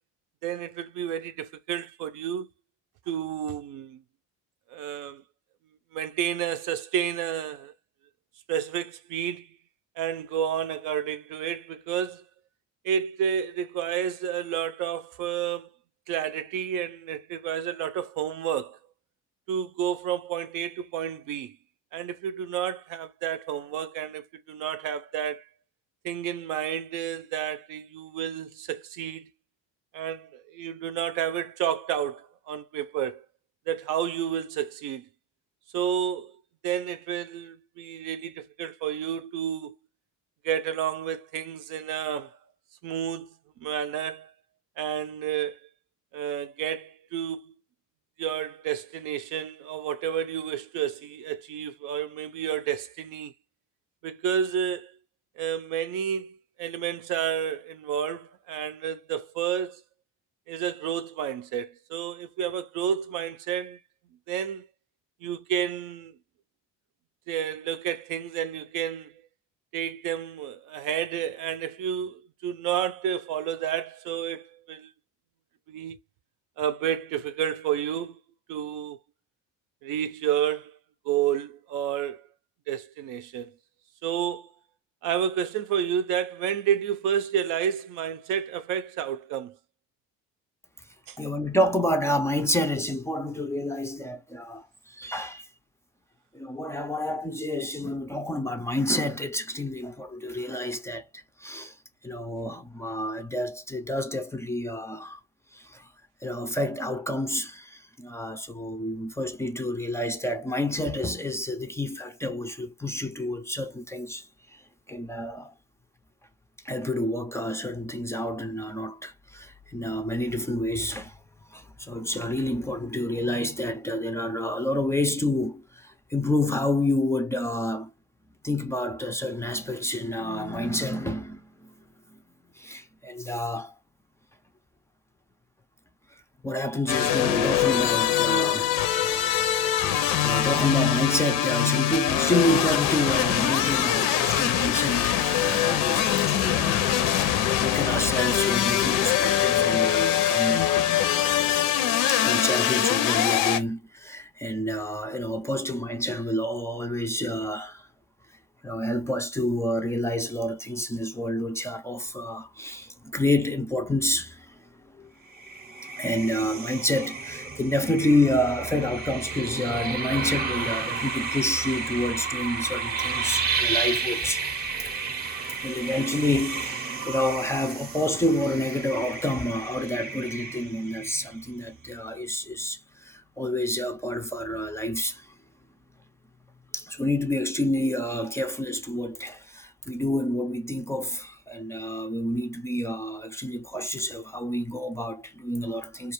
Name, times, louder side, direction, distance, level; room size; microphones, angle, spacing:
voice 1, 0.4-2.5 3.1-4.0 4.7-5.2 5.9-7.7 8.5-9.5 10.0-12.2 12.8-15.7 16.1-18.8 19.5-21.6 21.9-25.5 26.0-29.3 29.9-33.3 33.7-35.1 35.7-36.3 36.6-39.7 40.4-42.4 42.8-44.3 44.8-45.6 46.1-47.5 48.2-53.3 54.0-54.9 55.4-59.8 60.5-63.8 64.3-64.6 65.2-66.2 67.3-69.1 69.7-74.9 75.7-76.0 76.6-78.2 78.5-79.0 79.8-80.8 81.1-82.3 82.7-83.5 84.0-84.5 85.0-89.6 91.1-91.2, right 9 dB, 75° right, 0.5 m, -30 dB
voice 2, 91.2-95.5 96.3-101.8 102.0-105.2 105.5-105.9 106.2-114.6 114.9-115.5 116.6-121.2 121.5-127.9 128.4-131.7 132.6-133.7 136.4-138.8 139.6-150.9 152.1-157.9 158.6-165.1 166.0-174.5 174.8-174.9 175.5-185.3 186.7-196.1, left 1 dB, 10° left, 0.3 m, -29 dB
sound 1, 136.9-153.6, left 11 dB, 80° left, 0.6 m, -23 dB
sound 2, 165.3-181.6, right 5 dB, 30° right, 0.6 m, -32 dB
2.3 x 2.3 x 2.9 m
cardioid pair, 105°, 32 cm